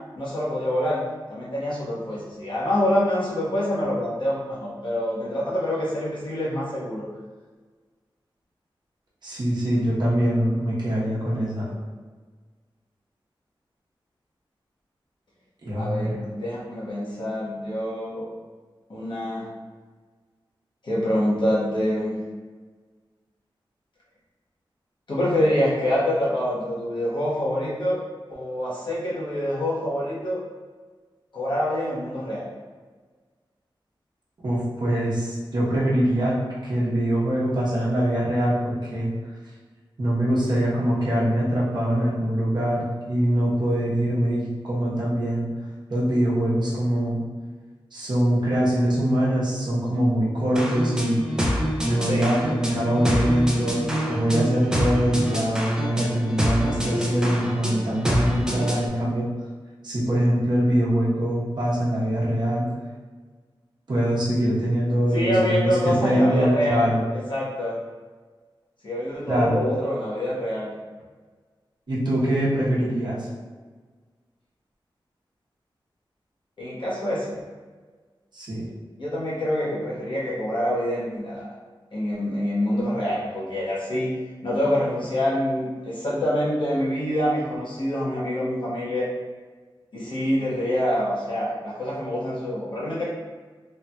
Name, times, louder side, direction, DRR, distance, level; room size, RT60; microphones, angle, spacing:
voice 1, 0.2-7.0 15.8-18.3 18.9-19.5 20.8-22.2 25.1-28.0 28.3-30.4 31.3-32.5 52.1-52.3 65.1-66.8 67.3-67.8 68.8-70.7 76.6-77.4 79.0-81.5 81.9-84.1 84.4-89.1 89.9-93.0, left 1 dB, 65° left, -8 dB, 1.0 m, -26 dB
voice 2, 9.2-11.7 15.6-16.2 34.4-39.1 40.0-45.5 45.9-47.2 47.9-51.2 51.8-59.3 59.8-62.7 63.9-67.0 69.3-69.6 71.9-73.3 78.3-78.6, equal, 55° right, -7 dB, 0.9 m, -23 dB
sound 1, 50.6-58.9, equal, 10° right, 0.4 m, -27 dB
3.2 x 2.7 x 2.2 m, 1.4 s
wide cardioid pair, 110°, 9 cm